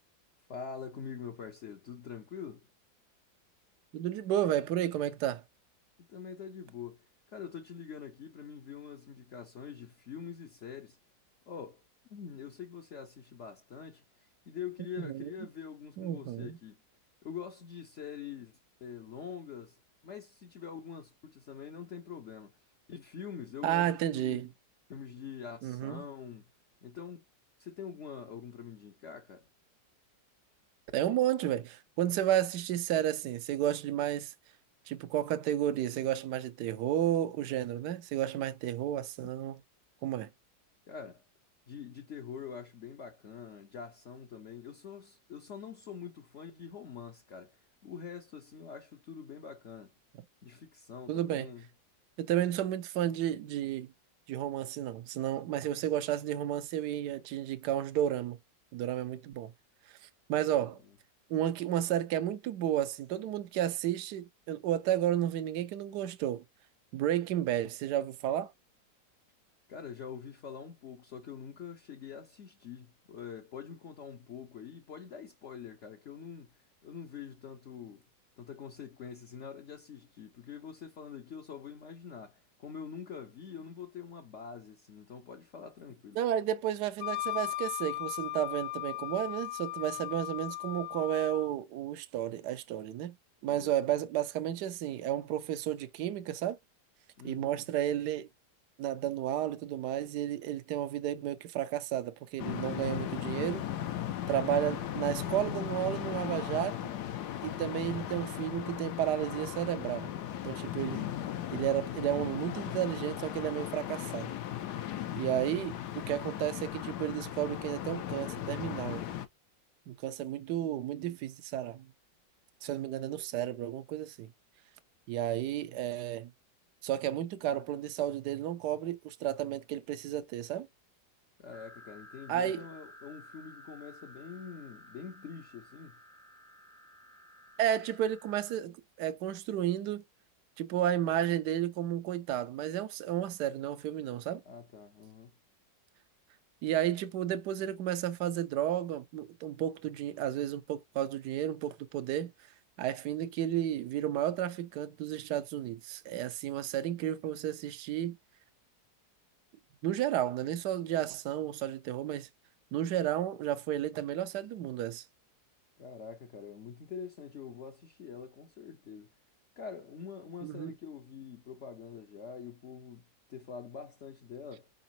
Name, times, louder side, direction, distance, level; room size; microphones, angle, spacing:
voice 1, 0.5-2.7 6.1-11.0 11.5-11.8 12.1-16.8 17.2-18.5 18.8-19.8 20.0-22.5 22.9-24.5 24.9-26.5 26.8-27.2 27.6-29.5 40.9-41.2 41.7-49.9 50.4-51.7 69.7-76.5 76.8-78.1 78.4-86.2 93.5-93.7 97.2-97.6 115.3-115.7 131.4-136.0 144.4-145.3 165.8-169.1 169.6-174.7, left 7 dB, 50° left, 0.9 m, -45 dB
voice 2, 3.9-5.4 15.0-15.3 16.0-16.6 23.6-24.5 25.6-26.0 30.9-34.3 34.9-39.6 40.0-40.3 51.1-51.5 52.2-53.9 54.3-58.4 58.7-59.5 59.9-60.8 61.3-66.4 66.9-68.5 86.2-93.1 93.4-96.6 97.2-98.3 98.8-103.6 104.3-106.9 107.4-110.1 110.4-111.1 111.5-114.3 115.2-119.0 119.9-121.9 122.6-124.3 125.1-126.3 126.8-130.7 132.3-132.6 137.6-140.0 140.6-144.4 146.6-152.3 152.8-158.2 159.8-162.3 162.7-165.0 170.4-170.7, right 11 dB, 70° right, 1.2 m, -32 dB
Wind instrument woodwind instrument, 87.0-91.5, left 19 dB, 85° left, 1.5 m, -37 dB
sound 1, 102.4-119.3, left 11 dB, 70° left, 1.1 m, -37 dB
sound 2, 131.5-138.6, equal, 5° left, 0.3 m, -54 dB
4.9 x 3.9 x 2.6 m
omnidirectional pair, 2.0 m